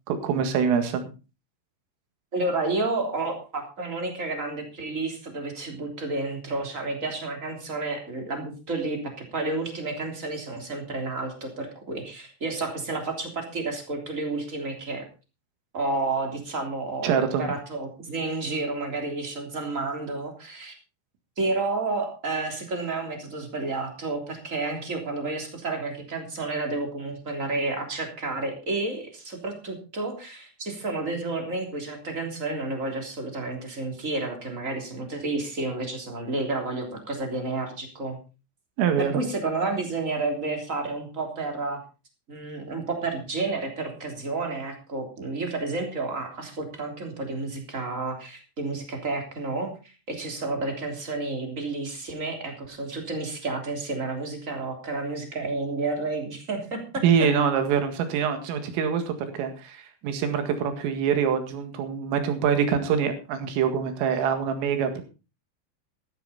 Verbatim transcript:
Co come sei messa? Allora, io ho appena un'unica grande playlist dove ci butto dentro, cioè mi piace una canzone, l- la butto lì perché poi le ultime canzoni sono sempre in alto, per cui io so che se la faccio partire ascolto le ultime che ho, diciamo, ho Certo. recuperato così in giro, magari shazammando, però eh, secondo me è un metodo sbagliato perché anch'io quando voglio ascoltare qualche canzone la devo comunque andare a cercare e soprattutto ci sono dei giorni in cui certe canzoni non le voglio assolutamente sentire perché magari sono tristi, io invece sono allegra, voglio qualcosa di energico. È Per cui vero. secondo me bisognerebbe fare un po' per, mm, un po' per genere, per occasione, ecco. Io per esempio a- ascolto anche un po' di musica, di musica techno e ci sono delle canzoni bellissime, ecco, sono tutte mischiate insieme alla musica rock, alla musica indie, al reggae. Sì, no, davvero, infatti no, insomma, ti chiedo questo perché mi sembra che proprio ieri ho aggiunto un, metti un paio di canzoni, anch'io come te, a una mega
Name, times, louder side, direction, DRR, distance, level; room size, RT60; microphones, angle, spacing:
voice 1, 0.1-1.0 17.0-17.5 38.8-39.2 57.0-65.0, right 7 dB, 80° right, 7 dB, 4.5 m, -25 dB
voice 2, 2.3-15.1 15.7-20.7 21.4-38.2 39.0-41.8 42.3-57.0, right 3 dB, 20° right, 3 dB, 2.6 m, -31 dB
14.5 x 13.0 x 4.0 m, 0.32 s
omnidirectional pair, 5.8 m